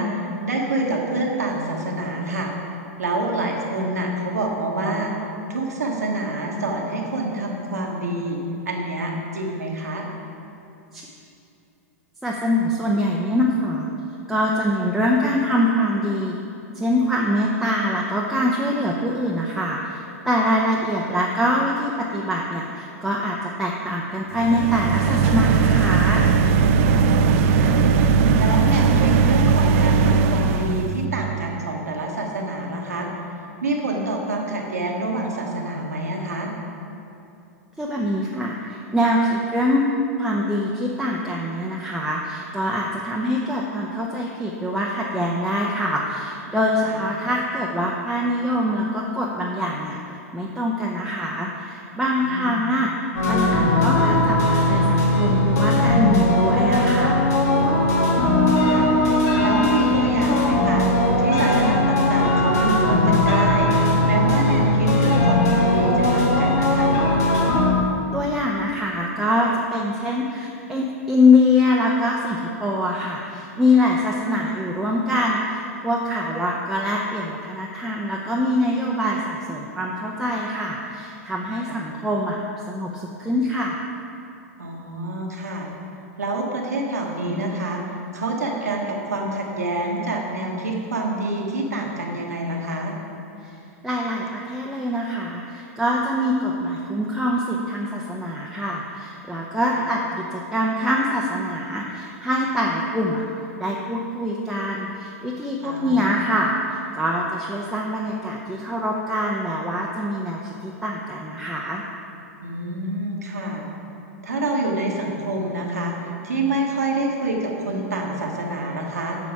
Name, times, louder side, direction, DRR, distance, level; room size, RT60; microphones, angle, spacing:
voice 1, 0.0-2.5 3.0-5.1 5.5-8.4 8.6-10.1 26.9-27.8 28.3-33.1 33.6-36.5 46.8-47.0 52.2-52.6 57.9-58.9 59.4-60.9 61.2-66.9 81.7-81.8 84.6-85.7 86.2-87.8 88.1-92.9 99.7-99.9 105.6-106.1 112.4-113.6 114.2-119.2, right 2 dB, 90° right, 0 dB, 1.3 m, -27 dB
voice 2, 12.2-13.9 14.3-16.4 16.7-26.3 37.8-39.9 40.2-57.2 68.1-82.4 82.7-83.8 93.4-93.5 93.8-103.2 103.6-111.8, left 1 dB, 5° right, -3 dB, 0.7 m, -24 dB
sound 1, 24.4-31.0, right 5 dB, 55° right, 0.4 m, -18 dB
sound 2, 53.1-67.7, left 1 dB, 75° left, 1.7 m, -19 dB
sound 3, 58.2-68.1, left 3 dB, 35° left, 1.1 m, -35 dB
7.0 x 6.9 x 4.7 m, 2.7 s
hypercardioid pair, 105°, 8 cm